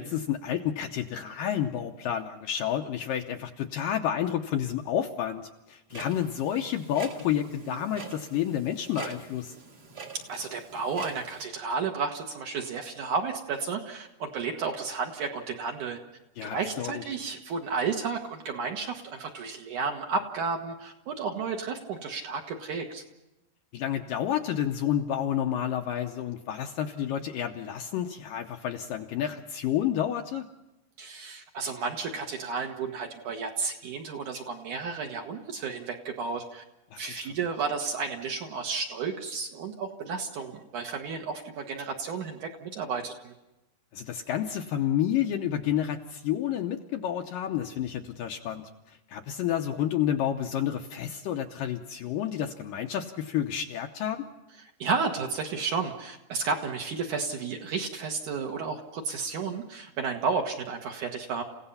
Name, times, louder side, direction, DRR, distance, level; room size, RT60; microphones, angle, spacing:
voice 1, 0.0-9.5 16.4-17.0 23.7-30.5 36.9-37.2 43.9-54.2, left 10 dB, 75° left, 4 dB, 2.1 m, -30 dB
Clock, 5.9-11.4, right 5 dB, 40° right, 1.5 m, -44 dB
voice 2, 10.3-16.0 16.4-23.0 31.0-36.6 37.0-43.3 54.8-61.4, right 5 dB, 60° right, 3 dB, 2.5 m, -32 dB
29.5 x 16.5 x 5.6 m, 0.96 s
omnidirectional pair, 4.7 m